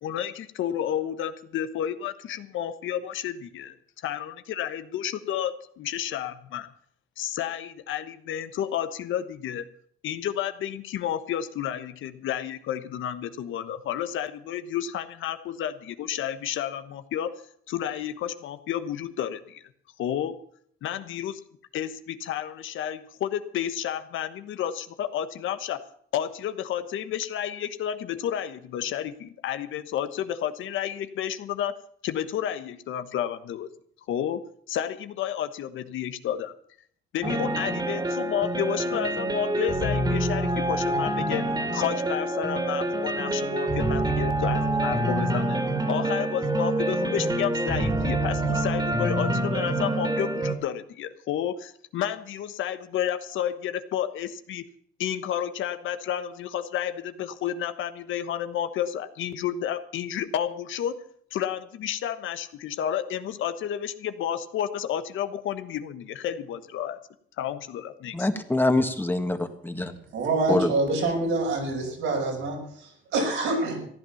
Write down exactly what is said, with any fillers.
اونایی که تو رو آوردن تو دفاعی باید توشون مافیا باشه دیگه. ترانه که رأی دوشو داد میشه شهروند، سعید، علی بنتو، آتیلا دیگه. اینجا باید بگیم کی مافیاست تو رأیی که رأی کاری که دادن به تو بالا. حالا زریبای دیروز همین حرفو زد دیگه، گفت شریفی شهروند مافیا تو رأی کاش مافیا وجود داره دیگه. خب من دیروز اسپی ترانه شریف خودت بیس شهروندی بودی، راستش بخوای آتیلا هم شهر آتیلا به خاطر این بهش رأی یک دادم که به تو رأی یک داد. شریفی علی بنتو آتیلا به خاطر این رأی یک بهشون دادن که به تو رأی یک دادن تو روند بازی. خب سر این بود آقای آتیلا بدری یک دادم. ببین اون علی بنتو مافیا باشه مثلا مافیا ضعیفی شریفی باشه من بگه خاک بر سرم من با نقش مافیا من میگم تو از این حرفا بزنه آخر بازی مافیا بخوام بهش میگم ضعیف دیگه. پس تو سعید رودباری آتیلا به نظر مافیا وجود داره دیگه. خب من دیروز سعید رودباری رفت ساید گرفت با اسپی این کارو کرد، بعد راندومزی می‌خواست رأی بده به خود نفهمید ریحان مافیاس، اینجور اینجوری آمبول شد تو راندومزی بیشتر مشکوکش. حالا امروز آتیلا بهش میگه باسپورت، پس آتیلا رو بکنیم بیرون دیگه، خیلی بازی راحته، تمام شد. رفت من نمیسوزه این رو میگم. آقا من چالشم میدم علیرضا بعد از من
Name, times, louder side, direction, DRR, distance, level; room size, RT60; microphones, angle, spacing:
voice 1, 0.0-6.7 7.2-9.7 10.0-17.3 17.7-19.6 20.0-20.4 20.8-21.4 21.7-25.8 26.1-31.7 32.0-33.7 34.1-36.5 37.1-41.5 41.7-45.6 45.9-54.6 55.0-67.0 67.4-68.3, left 10 dB, 80° left, 10 dB, 1.2 m, -31 dB
sound 1, 37.2-50.5, right 1 dB, 20° right, 2.5 m, -26 dB
voice 2, 68.1-69.9 70.5-70.7, left 2 dB, 10° left, 7 dB, 1.7 m, -25 dB
voice 3, 70.1-73.9, right 2 dB, 85° right, 1 dB, 5.9 m, -26 dB
14.5 x 10.5 x 7.1 m, 0.63 s
cardioid pair, 90°, 20 cm